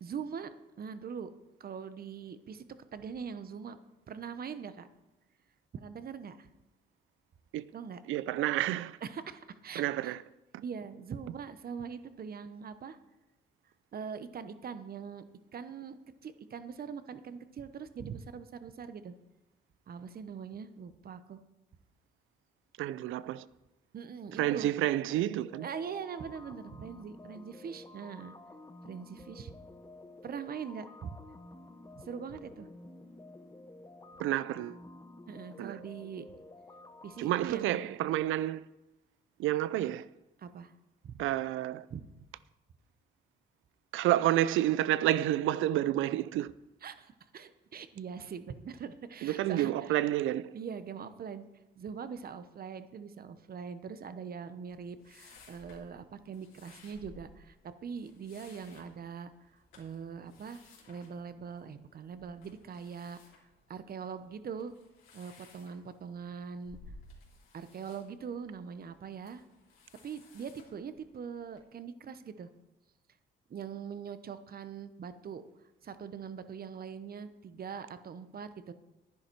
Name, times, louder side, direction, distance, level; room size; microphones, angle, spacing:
voice 1, 0.0-1.3 1.6-2.6 2.9-3.8 4.1-4.9 5.7-6.5 7.7-8.0 9.0-10.2 10.6-13.0 13.9-15.2 15.5-16.0 16.2-19.1 19.9-21.4 23.9-24.7 25.6-28.4 28.8-29.5 30.2-31.2 32.0-32.7 35.3-36.3 37.0-38.1 40.4-40.7 41.0-41.2 41.9-42.1 46.8-50.0 50.5-51.5 51.8-57.5 57.8-60.6 60.9-63.2 63.7-64.7 65.1-66.8 67.5-69.4 70.0-72.5 73.5-75.4 75.8-78.7, right 6 dB, 50° right, 0.9 m, -42 dB
voice 2, 8.1-9.0 9.8-10.2 10.5-10.6 22.8-23.5 24.4-25.7 34.2-34.8 35.6-35.7 37.2-38.6 39.4-40.1 41.2-41.9 43.9-46.5 49.2-50.6, right 13 dB, 85° right, 0.5 m, -29 dB
sound 1, 25.1-38.0, left 2 dB, 20° left, 1.0 m, -52 dB
sound 2, 54.7-71.6, left 3 dB, 80° left, 3.1 m, -58 dB
10.5 x 10.5 x 4.6 m
cardioid pair, 90°, 20 cm